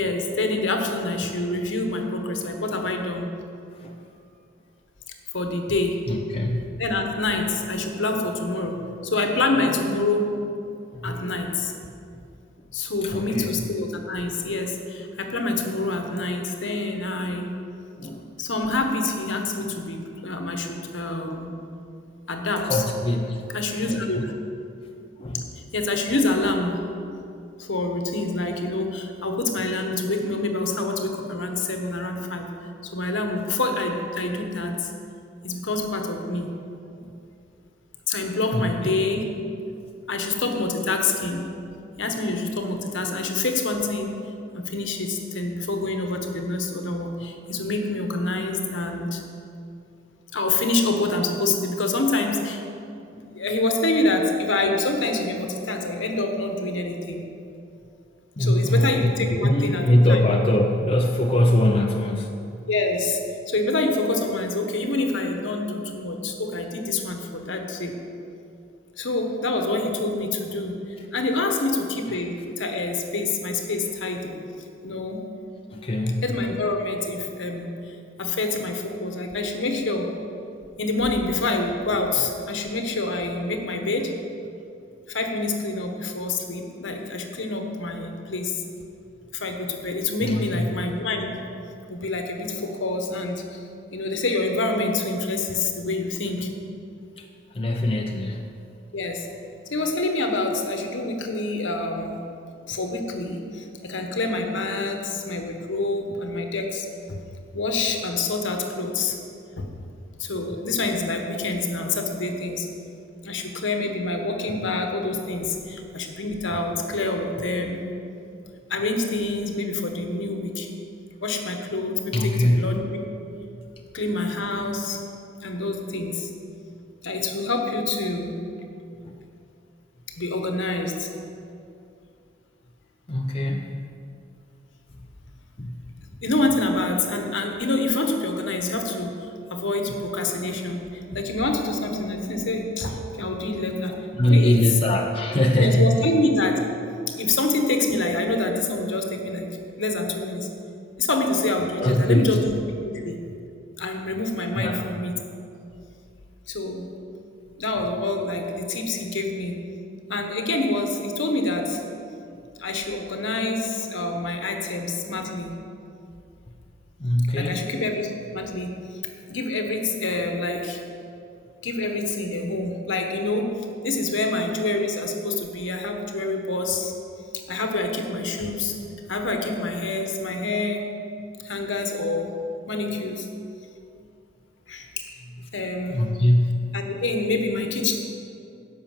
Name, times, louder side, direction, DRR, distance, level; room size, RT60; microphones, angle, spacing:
voice 1, 0.0-3.3 5.3-6.0 6.8-8.8 9.0-10.3 11.0-11.7 12.7-17.5 18.4-21.5 22.3-22.8 23.5-24.3 25.7-26.8 27.6-32.5 32.9-34.9 35.4-36.5 38.1-39.2 40.1-41.4 42.0-44.1 44.5-49.2 50.3-52.6 53.1-57.2 58.4-60.2 62.7-63.2 63.5-67.9 69.0-70.8 71.1-74.3 74.8-75.2 76.2-80.1 80.8-84.1 85.1-88.6 89.3-91.3 91.9-93.6 93.9-96.5 98.9-99.3 99.7-102.2 102.7-107.2 107.5-109.2 109.6-109.7 110.2-112.7 113.2-117.9 118.7-120.7 121.2-123.1 123.9-125.0 125.4-126.3 127.0-128.3 130.2-131.1 136.2-139.1 139.5-143.9 144.3-144.6 145.5-146.6 147.2-149.5 149.8-150.5 151.0-152.5 153.0-153.2 153.8-155.1 156.5-156.8 157.6-159.6 160.1-161.8 162.6-165.5 167.4-168.7 169.3-170.8 171.6-173.5 173.8-176.9 177.3-178.8 179.1-180.8 181.4-182.3 182.7-183.3 184.7-185.0 185.5-186.0 186.7-187.9, left 2 dB, 75° left, 4 dB, 1.2 m, -26 dB
voice 2, 6.1-6.8 10.9-11.2 13.1-13.5 18.0-18.3 22.6-23.4 23.8-24.2 25.2-25.5 37.0-37.1 38.5-38.7 58.4-62.3 75.7-76.2 90.2-90.7 97.2-97.3 97.5-98.4 122.1-122.8 129.0-129.2 133.1-133.7 135.6-135.7 143.9-146.0 151.8-152.3 154.6-154.9 167.0-167.7 185.9-186.7, left 1 dB, 30° left, 2 dB, 0.5 m, -22 dB
11.0 x 5.8 x 7.4 m, 2.5 s
head